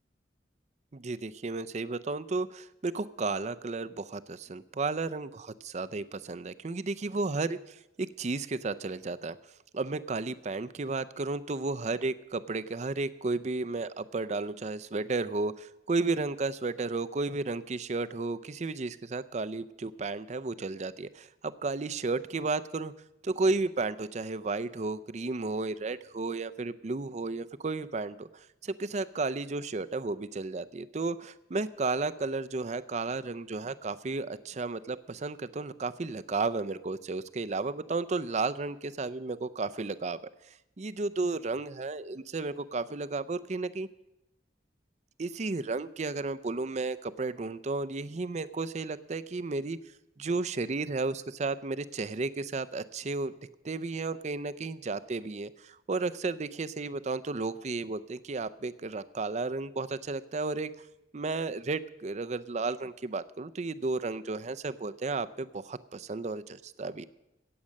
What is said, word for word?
जी देखिए, मैं सही बताऊँ तो मेरे को काला कलर बहुत पसंद काला रंग बहुत ज़्यादा ही पसंद है क्योंकि देखिए वो हर एक चीज़ के साथ चले जाता है। अब मैं काली पैंट की बात करूँ तो वो हर एक कपड़े के हर एक कोई भी मैं अपर डालूँ चाहे स्वेटर हो, कोई भी रंग का स्वेटर हो, कोई भी रंग की शर्ट हो, किसी भी चीज़ के साथ काली जो पैंट है वो चल जाती है। अब काली शर्ट की बात करूँ तो कोई भी पैंट हो चाहे व्हाइट हो, क्रीम हो, रेड हो या फिर ब्लू हो या फिर कोई भी पैंट हो, सबके साथ काली जो शर्ट है वो भी चल जाती है। तो मैं काला कलर जो है, काला रंग जो है काफ़ी अच्छा मतलब पसंद करता हूँ, काफ़ी लगाव है मेरे को उससे। उसके अलावा बताऊँ तो लाल रंग के साथ भी मेरे को काफ़ी लगाव है। ये जो दो रंग हैं इनसे मेरे को काफ़ी लगाव है और कहीं न कहीं इसी रंग के अगर मैं बोलूँ मैं कपड़े ढूँढता हूँ और यही मेरे को सही लगता है कि मेरी जो शरीर है उसके साथ मेरे चेहरे के साथ अच्छे वो दिखते भी हैं और कहीं न कहीं जाते भी हैं। और अक्सर देखिए सही बताऊँ तो लोग भी यही बोलते हैं कि आप पे एक र काला रंग बहुत अच्छा लगता है और एक मैं रेड अगर लाल रंग की बात करूँ तो ये दो रंग जो हैं सब बोलते हैं आप पे बहुत पसंद और जचता भी।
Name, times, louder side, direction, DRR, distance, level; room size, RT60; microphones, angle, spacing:
voice 1, 0.9-9.4 9.7-22.9 23.2-40.2 40.8-43.9 45.2-49.8 50.2-53.3 53.6-60.7 61.1-67.1, right 3 dB, 40° right, 14 dB, 0.5 m, -33 dB
16.0 x 8.6 x 6.4 m, 0.91 s
head